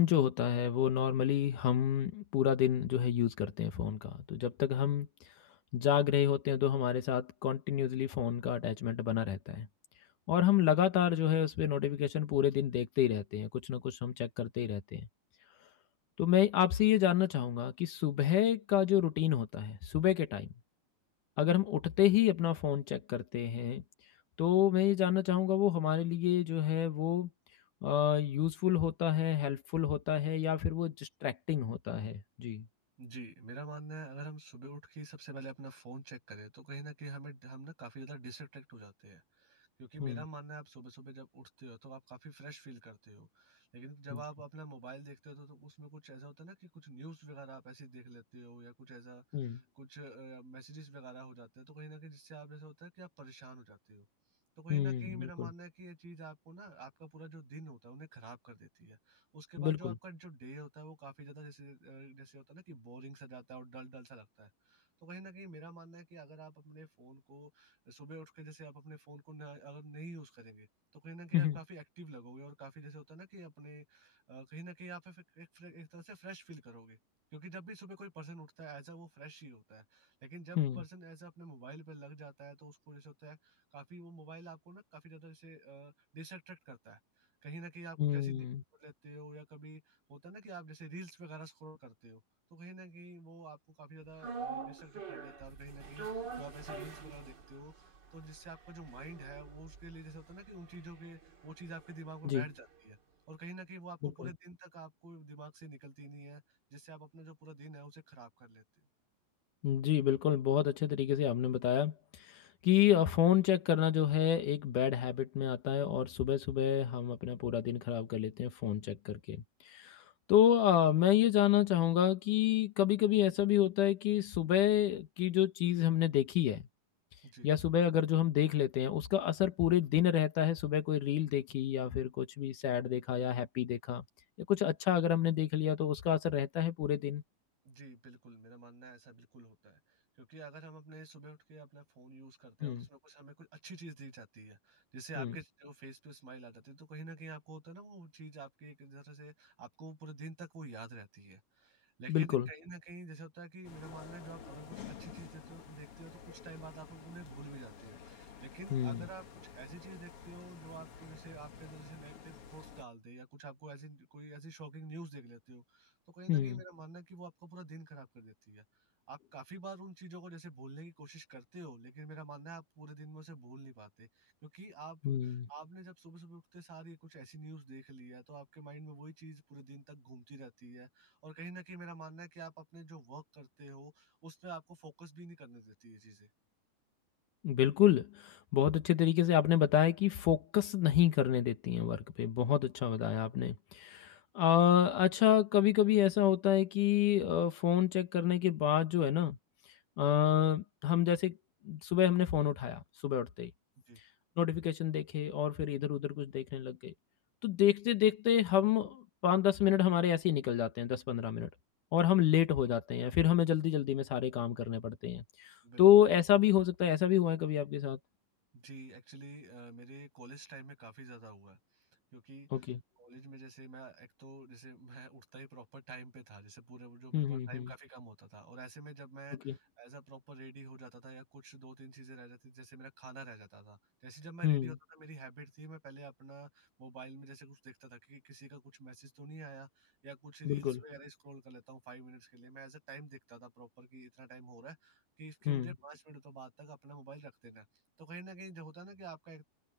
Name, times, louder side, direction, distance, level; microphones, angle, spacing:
voice 1, 0.0-5.1 5.7-9.7 10.3-15.1 16.2-20.5 21.4-23.8 24.4-27.3 27.8-32.7 40.0-40.2 49.3-49.6 54.7-55.5 59.6-59.9 71.3-71.6 80.6-80.8 88.0-88.6 102.2-102.5 104.0-104.3 109.6-111.9 112.6-120.0 120.3-126.7 127.4-134.0 134.5-137.2 142.6-142.9 145.2-145.3 152.1-152.5 158.7-159.0 166.3-166.6 175.0-175.5 187.4-199.4 200.0-201.3 201.7-203.5 204.4-206.9 207.4-211.5 211.9-218.0 222.5-222.8 227.1-227.7 229.5-229.6 234.4-234.7 240.5-240.8 245.5-245.7, left 11 dB, 70° left, 2.5 m, -29 dB
voice 2, 33.0-54.1 54.6-70.7 70.9-77.0 77.3-88.4 88.7-92.2 92.5-103.0 103.3-106.4 106.7-108.6 127.2-127.5 137.7-168.6 169.1-186.3 203.9-204.0 215.6-215.8 218.5-247.7 248.0-249.4, right 3 dB, 85° right, 8.9 m, -49 dB
sound 1, 94.2-102.5 102.8-102.9, right 5 dB, 40° right, 1.9 m, -46 dB
sound 2, 153.6-162.8, left 7 dB, 50° left, 2.2 m, -51 dB
omnidirectional pair, 4.1 m